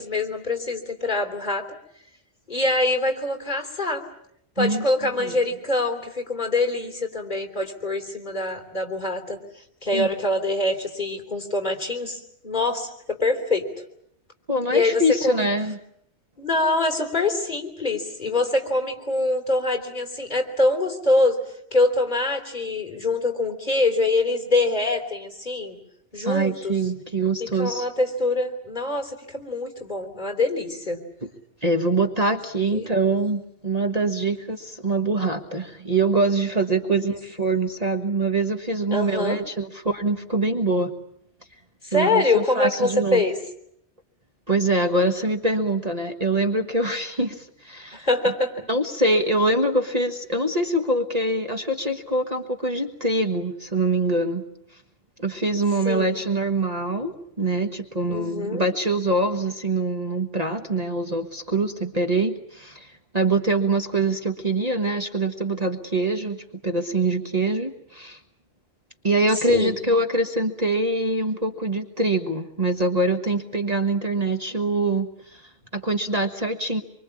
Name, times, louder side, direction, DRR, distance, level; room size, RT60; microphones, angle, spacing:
voice 1, 0.0-1.7 2.5-4.0 4.6-13.7 14.7-15.5 16.4-21.4 21.7-25.8 26.1-26.8 27.4-31.0 32.7-32.9 36.8-37.2 38.9-39.4 41.8-43.4 48.0-48.7 55.8-56.2 58.1-58.6 69.3-69.8, left 2 dB, 35° left, 5 dB, 3.5 m, -24 dB
voice 2, 4.6-4.9 5.2-5.3 9.9-10.1 14.5-15.8 26.2-27.9 31.6-40.9 41.9-43.2 44.5-48.1 48.7-54.4 55.2-68.2 69.0-76.8, right 2 dB, 35° right, 5 dB, 1.5 m, -24 dB
25.5 x 24.5 x 8.5 m, 0.73 s
omnidirectional pair, 1.2 m